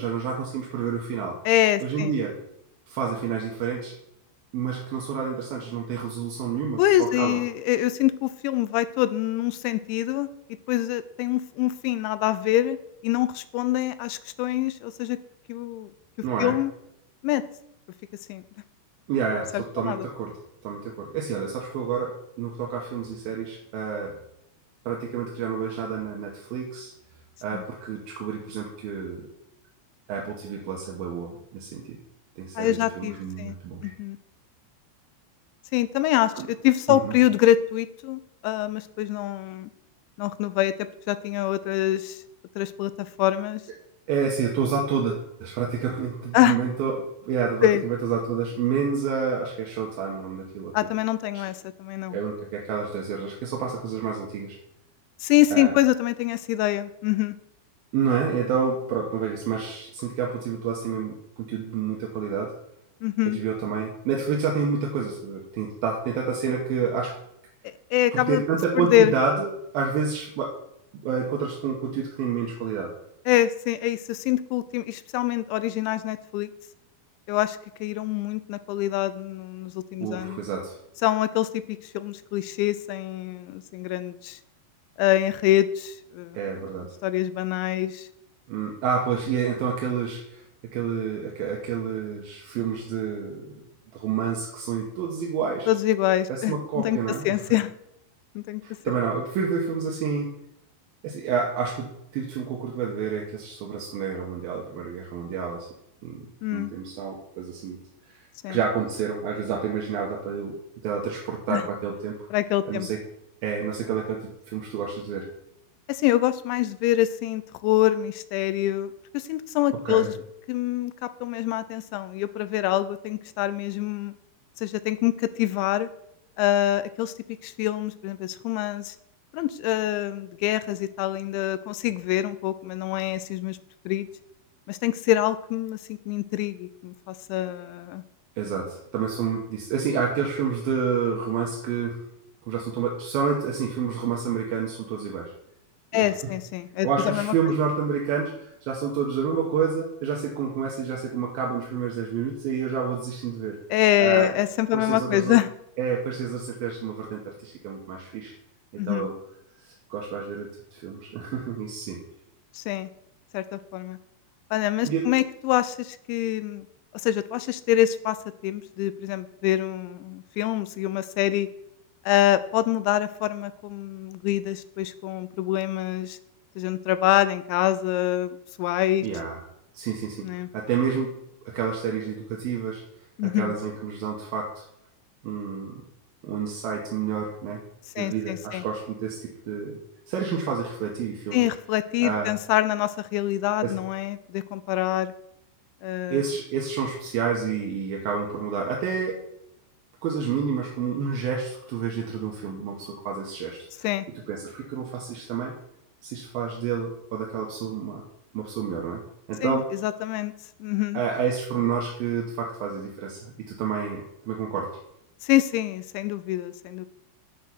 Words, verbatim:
já nós já conseguimos prever o final. É, Hoje em sim. dia, fazem finais diferentes, mas que não são nada interessantes, não têm resolução nenhuma, Pois, só acabam. e eu eu sinto que o filme vai todo num sentido e depois, eh, tem um f um fim nada a ver e não respondem às questões, ou seja, que o que o Não é? filme mete. Eu fico assim, Yeah, não yeah, estou serve para totalmente de nada. acordo. Totalmente de acordo. É assim, olha, sabes que eu agora, no que toca a filmes e séries, ah, praticamente que já não vejo nada na Netflix, ah, Sim. porque descobri, por exemplo, que a Apple T V Plus é bem boa nesse sentido. Tem Ah, eu séries e já filmes tive, sim. muito bons. Uhum. Sim, também acho. Eu tive só o Uhum. período gratuito, ah, mas depois não não renovei, até porque já tinha outras outras plataformas. É assim, eu estou a usar todas, praticamente. Ah, Também estou. Yeah, sim. praticamente a usar todas, menos a. Acho que é Showtime o nome daquilo Ah, aqui. também não tenho essa, também não. É a única que é aquelas dez euros. Acho que só passa coisas mais antigas. Sim, sim, pois Ah, eu também tenho essa ideia. Uhum. não é? Então, pronto, não vejo isso, mas sinto que a Apple T V Plus tem mesmo conteúdo de muita qualidade. Uhum. H B O também. Netflix já tem muita coisa, sabe? tem, tá- tem tanta cena que acho que É é, por acaba ter por se tanta perder. quantidade, às vezes ba- ba- encontras-te com um conteúdo que tem menos qualidade. É, sim, é isso. Eu sinto que o último, especialmente originais Netflix, eu acho que caíram muito na qualidade no- nos últimos O, anos. exato. São aqueles típicos filmes clichês sem, sem grandes ah, enredos, É ah, verdade. histórias banais. Hum, Ah, pois, e é, então aqueles, aquele, aque- aqueles filmes de, de romance que são todos iguais. Todos iguais. Parece uma Não tenho cópia, não é? paciência. Não tenho Também paciência. não, eu prefiro ver filmes assim. assim, ah, acho que o tipo de filme que eu curto bem de ver é aqueles sobre a Segunda Guerra Mundial, a Primeira Guerra Mundial, assim, com muita Hum, emoção, coisas assim, que sim. já aconteceram. Às vezes dá para imaginar, dá para eu teletransportar para aquele tempo. Para aquele Eu não tempo. sei, é, não sei qual é que é o tipo de filmes que tu gostas de ver. Assim, eu gosto mais de ver assim terror, mistério, porque eu sinto que são Ok. aqueles que me captam mesmo a atenção. E eu para ver algo eu tenho que estar mesmo, ou seja, tenho que me cativar ah, aqueles típicos filmes, por exemplo, esses romances, pronto, de guerras e tal, ainda consigo ver um pouco, mas não é assim os meus preferidos. Mas tem que ser algo que me, assim, que me intrigue, que me faça. Exato, também sou muito disso. Assim, há aqueles filmes de romance que, como já são tão. Especialmente, assim, filmes de romance americanos são todos iguais. É, sim, sim. É Eu acho tudo a que os mesma filmes coisa. norte-americanos já são todos a mesma coisa, eu já sei como começa e já sei como acaba nos primeiros dez minutos, e aí eu já vou desistindo de ver. É, é Ah, sempre a Depois tens mesma outras. coisa. É, depois tens outras certezas de uma vertente artística muito mais fixe, então Uhum. eu gosto mais de ver esse tipo de filmes. Isso sim. Sim, de certa forma. Olha, mas como é E- que tu achas que, ou seja, tu achas que ter esses passatempos de, por exemplo, ver um filme, seguir uma série, ah, pode mudar a forma como lidas depois com problemas, seja no trabalho, em casa, pessoais, Yeah. Sim, sim, sim. né? Até mesmo aquelas séries educativas, Uhum. aquelas em que nos dão de facto um, um insight melhor, né, da Sim, sim, vida. Acho que sim. gosto muito desse tipo de séries que nos fazem refletir e Sim, filmes. refletir, Ah, pensar na nossa realidade, não é? Poder comparar. ah, esses, esses são especiais e, e acabam por mudar. Até coisas mínimas, como um gesto que tu vês dentro de um filme, uma pessoa que faz esse gesto. sim, E tu pensas, por que eu não faço isto também? Se isto faz dele ou daquela pessoa uma, uma pessoa melhor, não é? sim, Então, exatamente. Uhum. há, há esses pormenores que de facto fazem a diferença. E tu também, também concordas. Sim, sim, sem dúvida, sem dúvida.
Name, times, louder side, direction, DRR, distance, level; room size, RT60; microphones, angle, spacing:
voice 1, 0.0-1.4 1.8-2.3 2.9-3.9 4.5-7.4 16.2-16.6 19.1-20.3 20.6-24.1 24.9-26.9 27.4-29.3 30.1-32.0 32.4-33.9 36.3-36.5 36.9-37.1 44.1-47.0 47.2-50.7 51.3-51.4 52.1-54.6 55.5-55.7 57.9-62.5 63.3-67.1 68.1-69.5 69.7-70.5 71.0-72.9 80.0-80.8 86.3-86.9 88.5-90.4 90.7-93.6 93.9-95.7 96.3-97.4 98.6-100.3 101.0-105.7 106.0-107.8 108.5-110.6 110.8-112.3 112.7-113.0 113.4-115.3 119.9-120.1 138.4-142.0 142.4-145.3 145.9-146.1 146.8-153.6 154.0-154.3 154.7-155.4 155.8-158.3 158.7-159.1 159.6-162.0 164.8-165.0 179.0-179.4 179.7-180.3 180.5-181.1 181.5-182.8 183.2-184.6 185.2-185.8 186.2-187.6 188.0-189.8 190.1-191.4 192.0-192.3 193.6-193.7 196.1-199.2 200.0-203.9 204.3-205.5 206.0-208.0 208.3-209.0 209.3-209.7 210.9-214.7, right 6 dB, 75° right, 0 dB, 2.2 m, -29 dB
voice 2, 1.5-2.1 6.8-10.3 10.7-12.8 13.0-15.2 15.5-15.9 16.4-16.7 17.2-17.4 18.3-18.4 19.5-20.1 27.5-27.6 32.6-33.6 33.8-34.2 35.7-39.7 40.2-40.7 41.1-42.2 42.6-43.6 46.3-46.6 47.6-47.8 50.7-52.2 55.2-57.3 63.0-63.4 67.6-68.4 68.8-69.1 73.3-76.5 77.3-80.4 81.0-84.4 85.0-86.4 87.0-88.1 95.7-97.0 97.3-97.7 98.4-98.6 106.4-106.7 108.4-108.6 111.5-111.6 112.3-112.9 115.9-120.1 120.5-124.1 124.6-125.9 126.4-127.1 127.4-129.0 129.3-133.6 133.9-134.1 134.7-138.0 145.9-147.3 153.7-155.5 158.8-159.1 162.6-162.9 163.3-164.0 164.5-166.7 167.0-168.2 168.4-171.5 172.1-176.2 176.6-179.1 180.2-180.5 183.2-183.5 188.0-188.7 191.3-195.1 195.8-196.2 203.8-204.1 209.4-210.3 210.6-211.0 215.2-216.9, left 14 dB, 85° left, 14 dB, 2.8 m, -25 dB
8.2 x 5.2 x 5.9 m, 0.80 s
omnidirectional pair, 5.3 m